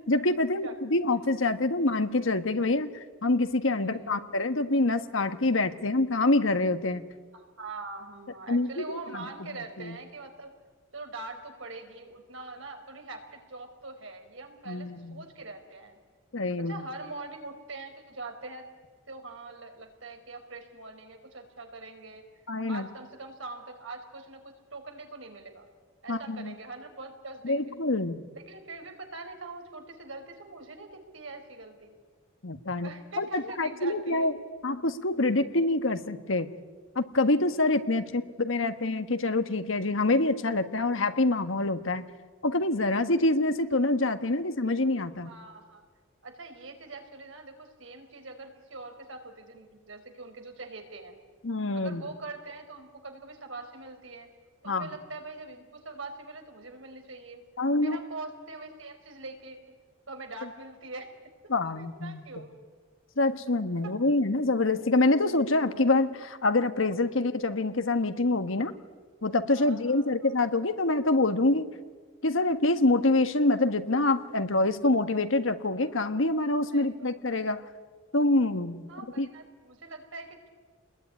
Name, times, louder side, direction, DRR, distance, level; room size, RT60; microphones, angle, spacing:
voice 1, 0.1-2.9 3.2-7.0 8.5-9.3 9.8-9.9 14.7-15.2 16.3-16.8 22.5-22.9 26.1-26.5 27.4-28.2 32.4-32.9 33.2-34.3 34.6-36.5 36.9-42.0 42.4-45.3 51.4-52.0 54.6-54.9 57.6-58.0 61.5-62.2 63.2-68.7 69.2-71.7 72.2-77.6 78.1-78.9 79.2-79.3, left 2 dB, 85° left, 9 dB, 1.5 m, -26 dB
voice 2, 3.8-4.1 7.3-10.5 10.9-16.0 16.6-18.7 19.1-22.2 22.6-25.7 26.0-27.8 28.3-31.9 32.8-34.3 38.1-38.2 45.2-45.8 46.2-51.2 51.7-54.3 54.6-57.4 57.8-59.7 60.1-61.1 61.4-62.5 63.8-63.9 69.5-70.3 76.7-77.1 78.9-80.5, right 3 dB, 85° right, 4 dB, 4.4 m, -43 dB
29.5 x 21.0 x 9.8 m, 1.5 s
head